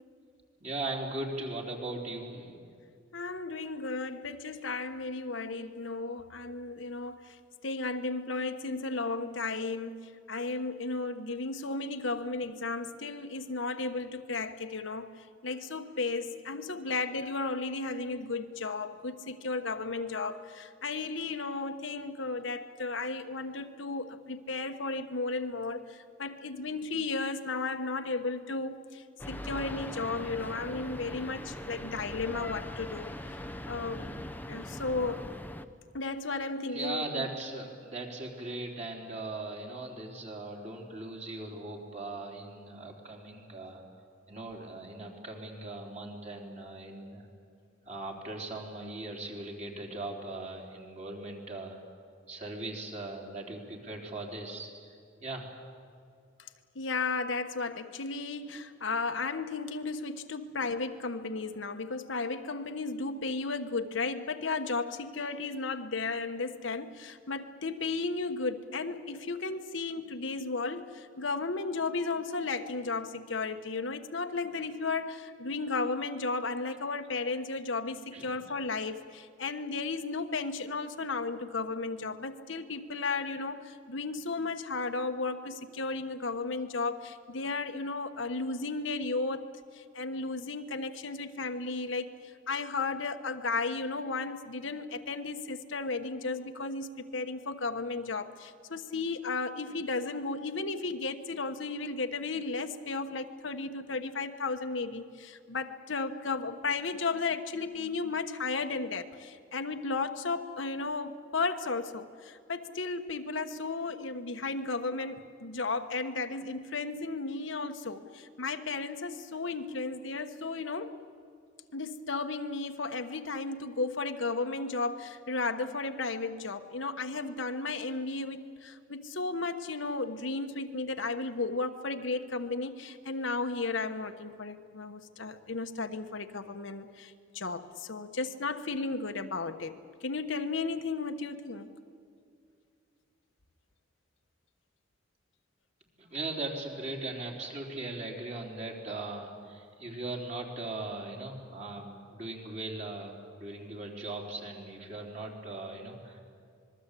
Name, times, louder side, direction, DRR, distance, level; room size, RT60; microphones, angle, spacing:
voice 1, 0.6-2.7 16.8-16.9 31.1-31.3 36.7-43.8 44.3-47.3 47.9-51.8 52.3-54.9 55.2-55.5 78.1-78.4 146.0-156.2, right 2 dB, 35° right, 1 dB, 3.8 m, -39 dB
voice 2, 3.1-34.1 34.4-35.2 35.9-37.3 56.7-89.5 89.7-120.9 121.7-141.7, left 3 dB, 75° left, 7 dB, 1.2 m, -34 dB
sound 1, 29.2-35.6, left 1 dB, 10° left, 0.8 m, -41 dB
26.0 x 21.5 x 8.4 m, 2.4 s
head